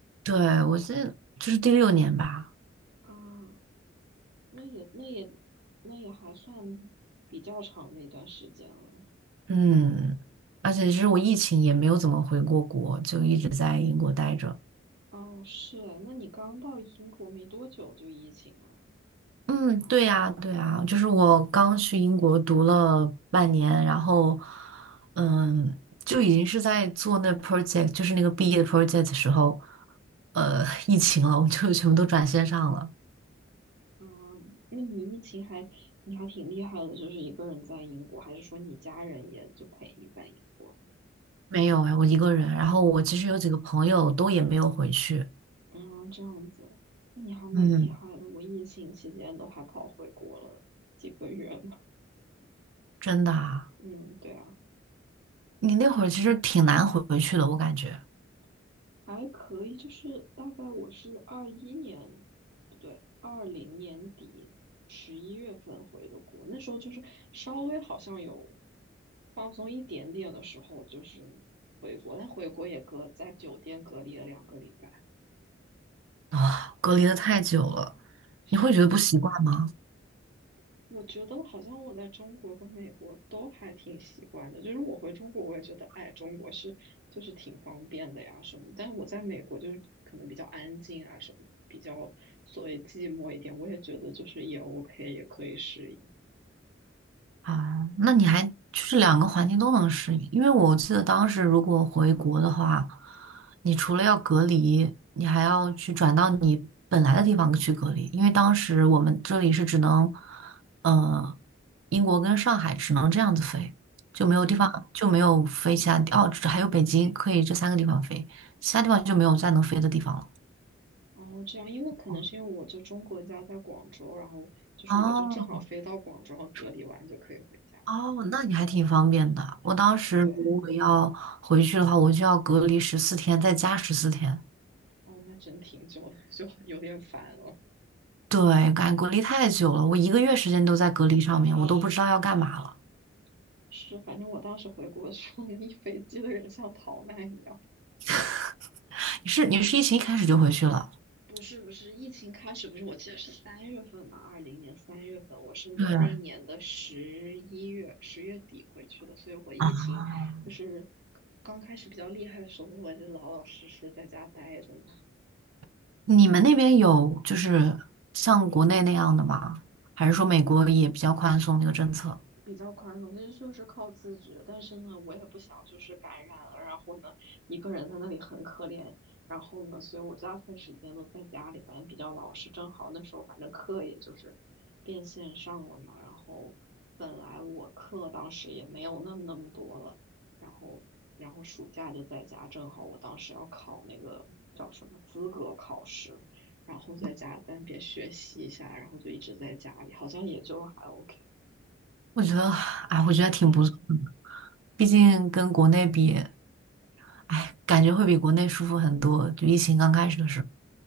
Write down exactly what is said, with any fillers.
对，我这这是第六年吧。啊，那也那也那也还算比较长的一段时间了。嗯，而且其实我疫情也没有怎么回过国，就一直在英国待着。哦，是哎，那你刚到英国没多久就疫情了。嗯，对呀，对呀，就是我刚去英国读了半年，然后，嗯，就已经是在做那 project，就是那个毕业 project 的时候，呃，疫情了，我们就全部都转线上了。嗯，那你疫情还你还挺厉害的，就是一个人在英国，还是说你家人也就陪你在英国？没有哎，我一个人，然后我其实有几个朋友都也没有回去。嗯，这样子，那你还蛮厉嗯。害的。我疫情期间都还跑回国了几个月呢。真的啊，嗯，对啊，你那会儿其实挺难回去的，我感觉。还可以，就是大概我是二一年，不对，二零年底十一月份回的国，那时候就是稍微好像有放松一点点的时候，就是回国，但回国也隔在酒店隔离了两个礼拜。啊，隔离的太久了，你会觉得不习惯吗？我觉得好像我在中国跟美国都还挺习惯的，就是我回中国我也觉得，哎，中国是就是挺方便的呀什么，但我在美国就是可能比较安静啊什么，比较所谓寂寞一点，我也觉得就是也 OK，也可以适应。啊，那你还就是两个环境都能适应，因为我记得当时如果回国的话，你除了要隔离，你还要去转到你本来的地方去隔离，因为当时我们这里是只能，呃，英国跟上海只能这样子飞，就没有地方就没有飞其他地，哦，只还有北京可以这三个地方飞，其他地方就没有再能飞的地方了。然后这样，因为可能是因为我就中国家在广州，然后就是我就正好哦，飞到广州，然后隔离完就可以回家。哦，那你还挺方便的。我当时对，如果要回去的话，我就要隔离十四天，再加十四天。哦，那真挺久的，就有点烦了。对，感觉隔离太久了，我一个月时间都在隔离上面，我都不知道要干嘛了。是，反正我当时回国的时候，一飞机的人像逃难一样。你是你是疫情一开始就回去了？不是不是，疫情开始不是，我记得是三月份吧，二零年三月份，我是那那对年的十一月十月底回去的，所以我疫情啊，就是刚开始比较厉害的时候，我就老老实实在家待着呢。你们那边有就是像国内那样的吗？还是说美国也比较宽松那个政策？比较宽容，其实就是靠自觉。但是呢，我也不想就是感染了，然后呢，一个人在那里很可怜。然后呢，所以我大部分时间都在家里，反正比较老实。正好那时候反正课也就是变线上了嘛，然后本来我课当时也没有那么那么多了，然后然后暑假就在家，正好我当时要考那个叫什么资格考试，然后在家单边学习一下，然后就一直在家里，好像也就还 OK。我觉得，哎，我觉得挺不错的，毕竟跟国内比，哎，感觉会比国内舒服很多。就疫情刚开始的时候。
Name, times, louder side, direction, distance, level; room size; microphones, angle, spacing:
voice 1, 0.3-1.1 1.4-2.5 9.5-10.2 10.6-14.6 19.5-24.9 25.2-25.8 26.1-29.6 30.3-32.9 41.5-45.3 47.5-47.9 53.0-53.6 55.6-58.0 76.3-77.9 78.5-79.7 97.4-103.3 103.6-110.5 110.8-111.3 111.9-113.7 114.1-114.7 114.9-118.3 118.6-120.3 122.1-122.2 124.9-125.5 127.9-134.4 138.3-142.7 148.0-148.5 148.9-150.9 155.8-156.2 159.6-160.5 166.1-167.8 168.1-169.6 170.0-172.2 202.2-204.4 204.8-206.3 207.3-210.4, right 6 dB, 80° right, 0.4 m, -23 dB
voice 2, 3.0-3.6 4.5-5.4 5.8-6.9 7.3-9.0 15.1-18.8 34.0-40.7 45.7-46.7 47.2-50.6 51.0-51.8 53.8-54.5 59.1-62.2 62.8-63.0 63.2-64.5 64.9-68.5 69.4-71.4 71.8-75.0 78.5-78.9 80.9-89.8 90.1-96.1 114.3-114.6 121.1-124.5 124.8-127.4 127.7-128.0 129.9-130.5 135.1-137.5 143.7-147.6 151.3-160.8 161.4-165.0 172.5-178.9 179.3-184.3 184.8-186.5 187.0-189.9 190.4-190.8 191.2-194.2 194.6-201.2, right 1 dB, 60° right, 1.0 m, -42 dB
2.4 x 2.1 x 2.7 m
head